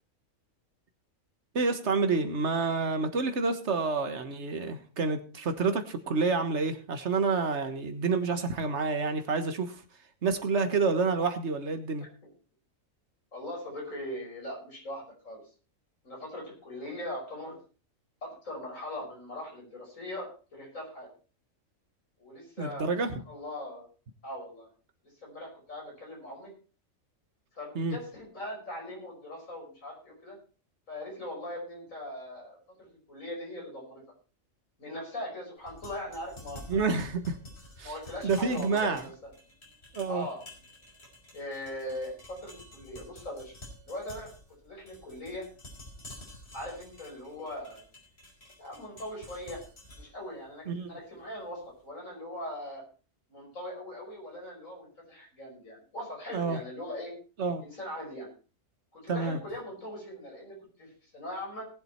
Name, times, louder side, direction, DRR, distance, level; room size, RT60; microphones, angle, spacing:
voice 1, 1.5-9.8 10.2-12.0 22.6-23.2 27.7-28.0 36.7-37.4 37.8-37.9 38.2-39.0 39.9-40.3 50.7-50.9 56.3-56.6 57.4-57.6 59.1-59.4, right 4 dB, 55° right, 8 dB, 1.7 m, -28 dB
voice 2, 13.3-15.4 16.0-17.6 18.2-21.1 22.2-23.0 23.3-23.8 24.2-24.7 25.0-26.5 27.5-30.4 30.9-34.0 34.8-36.8 37.8-39.3 40.1-40.4 41.3-43.6 43.9-44.3 44.6-45.5 46.5-47.8 48.6-49.6 50.0-52.8 53.3-57.1 57.6-58.3 58.9-61.6, left 1 dB, 70° left, -1 dB, 6.0 m, -40 dB
sound 1, 35.6-51.6, left 1 dB, 50° left, 4.9 m, -50 dB
19.0 x 7.7 x 4.4 m, 0.36 s
omnidirectional pair, 1.4 m